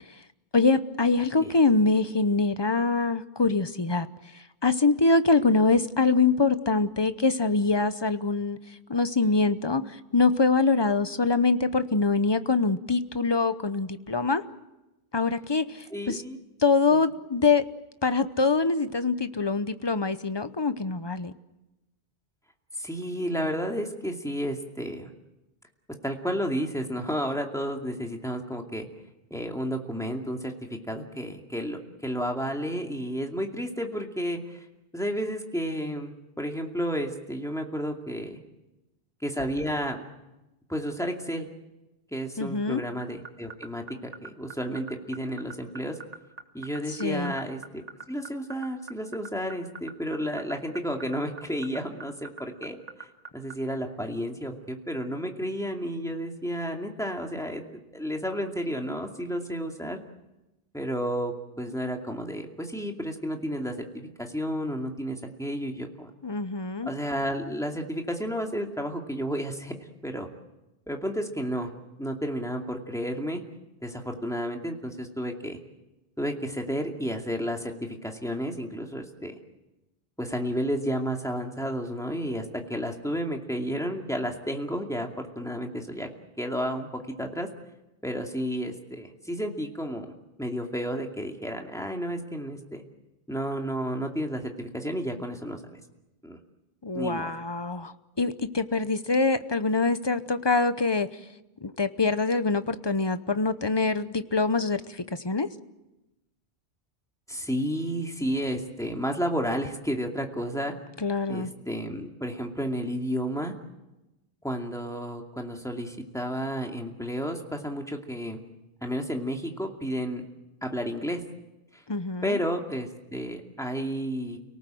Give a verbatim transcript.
Oye, hay algo Sí. que me genera curiosidad. ¿Has sentido que alguna vez algo importante que sabías, algún conocimiento, no fue valorado solamente porque no venía con un título, con un diploma? Ahora que, pues, Sí, todo de, para todo necesitas un título, un diploma, y si no, como que no vale. sí, la verdad es que sí, este, pues tal cual lo dices, ¿no? Ahora todos necesitamos como que eh, un documento, un certificado que, que lo, que lo avale y es muy triste porque pues hay veces que, por ejemplo, este, yo me acuerdo que, que sabía pues usar Excel, que es un Ujú. programa de, de ofimática que usualmente piden en los empleos. Y yo Sí. decía, este, pues sí lo sé usar, sí lo sé usar, este, pero la, la gente como que no me creía o no sé por qué. No sé si era la apariencia o qué, pero no me creían y yo decía: "Neta, o sea, eh, les hablo en serio, ¿no? Sí lo sé usar", pero, pues, no era como de: "Pues sí, pero es que no tienes la certificación o no tienes aquello", y yo como, o Ujú. sea, la certificación no va a ser el trabajo que yo voy a hacer, pero pero el punto es que no, no terminaban por creerme, desafortunadamente, entonces tuve que tuve que ceder y hacer las certificaciones, incluso, este, pues, a niveles ya más avanzados, ¿no? Y hasta que las tuve, me creyeron, ya las tengo, ya afortunadamente eso ya quedó a un poquito atrás, pero sí, este, sí sentí como medio feo de que dijeran: "Ay, no, es que, en este, no no no tienes la certificación y ya con eso no sabes". Mm, ni modo. Wow. ¿Y, y te perdiste, alguna vez te ha tocado que te pierdas de alguna oportunidad por no tener diplomas o certificaciones? Sí, sí, este, más laborales que de otra cosa, Claro. este, por ejemplo, en el idioma, cuando cuando solicitaba empleos, pasa mucho que, al menos en México, piden hablar inglés, Ujú. pero, este, hay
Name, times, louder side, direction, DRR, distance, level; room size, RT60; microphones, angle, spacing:
voice 1, 0.5-4.1 4.6-8.6 8.9-14.4 15.1-16.2 16.6-17.6 18.0-21.3 42.4-42.8 47.0-47.3 66.2-66.9 96.8-101.1 101.6-105.5 111.0-111.5 121.9-122.4, left 3 dB, 25° left, 11 dB, 0.9 m, -24 dB
voice 2, 15.9-16.4 22.8-25.1 26.0-28.9 29.3-34.6 34.9-38.4 39.2-40.0 40.7-41.5 42.1-46.0 46.5-47.8 48.1-53.1 53.3-60.0 60.7-66.1 66.9-69.7 70.0-70.3 70.9-71.7 72.0-73.4 73.8-75.6 76.2-79.3 80.2-86.1 86.4-87.5 88.0-90.1 90.4-92.8 93.3-95.8 96.2-96.4 96.9-97.3 107.3-110.7 111.3-113.5 114.4-118.4 118.8-120.2 120.6-121.2 121.7-121.8 122.2-124.4, equal, 5° left, 2 dB, 2.4 m, -32 dB
sound 1, 43.0-53.5, right 4 dB, 35° right, 1.7 m, -40 dB
30.0 x 18.5 x 7.7 m, 0.99 s
omnidirectional pair, 1.1 m